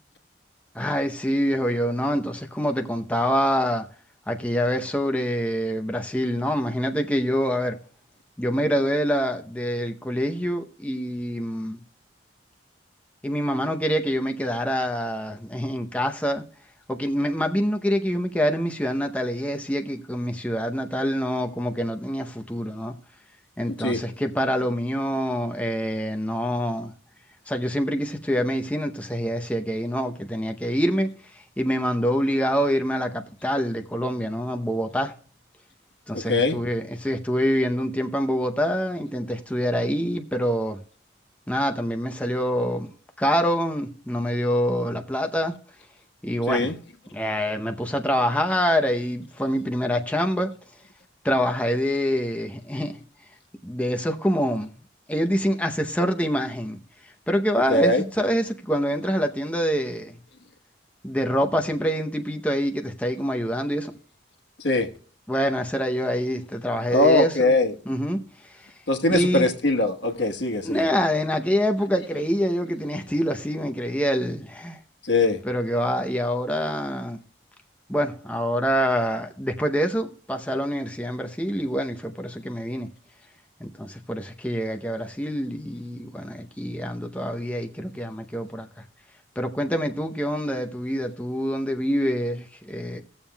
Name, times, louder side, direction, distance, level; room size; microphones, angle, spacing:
voice 1, 0.7-3.9 4.3-7.8 8.4-11.8 13.2-16.5 16.9-23.0 23.6-26.9 27.5-31.1 31.6-35.1 36.1-40.8 41.5-42.9 43.2-45.5 46.2-46.7 47.1-50.5 51.2-53.0 53.6-54.7 55.1-56.8 57.3-60.2 61.0-63.9 65.3-67.3 67.9-68.2 68.5-68.6 69.1-69.5 70.6-74.8 75.4-77.2 77.9-82.9 83.6-88.7 89.4-93.0, equal, 5° left, 0.7 m, -26 dB
voice 2, 23.7-24.0 36.2-36.6 46.5-46.8 57.7-58.0 64.6-64.9 66.9-67.7 68.9-70.9 75.0-75.4, left 2 dB, 70° left, 1.3 m, -21 dB
17.5 x 7.2 x 2.3 m
head